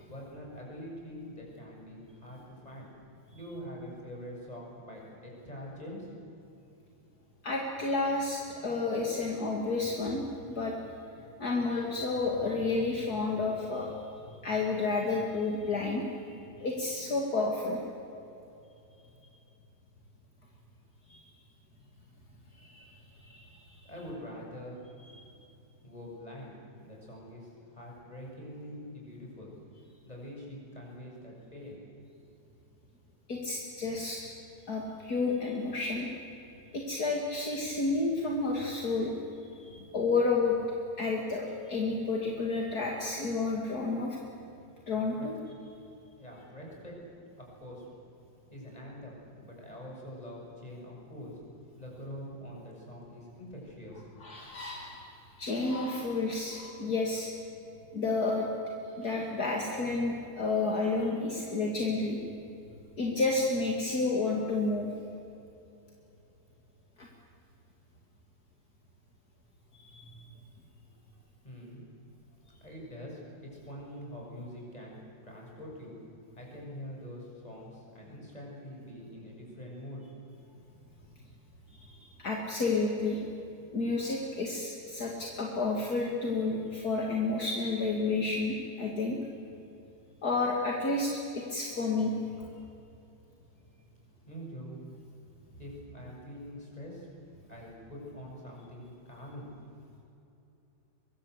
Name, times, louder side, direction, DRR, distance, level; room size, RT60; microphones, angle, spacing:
voice 1, 0.0-2.9 3.3-6.1 23.8-24.8 25.8-29.5 30.1-31.8 45.2-45.3 46.2-47.0 47.4-47.9 48.5-51.3 51.8-54.1 71.4-71.8 72.6-76.0 76.4-80.1 94.3-94.7 95.6-97.1 97.5-99.5, equal, 20° left, -2 dB, 7.3 m, -45 dB
voice 2, 7.4-10.8 11.4-13.9 14.4-16.3 16.6-17.8 21.1-21.2 22.6-22.9 23.2-23.8 25.1-25.2 33.3-34.2 34.7-36.1 36.7-39.1 39.6-40.6 41.0-44.2 44.9-45.4 54.2-55.0 55.4-57.3 57.9-58.5 59.0-62.2 63.0-64.9 67.0-67.1 69.8-70.1 81.8-83.3 83.7-89.2 90.2-92.1, left 3 dB, 60° left, -1 dB, 2.8 m, -31 dB
23.5 x 23.0 x 8.2 m, 2.8 s
omnidirectional pair, 1.9 m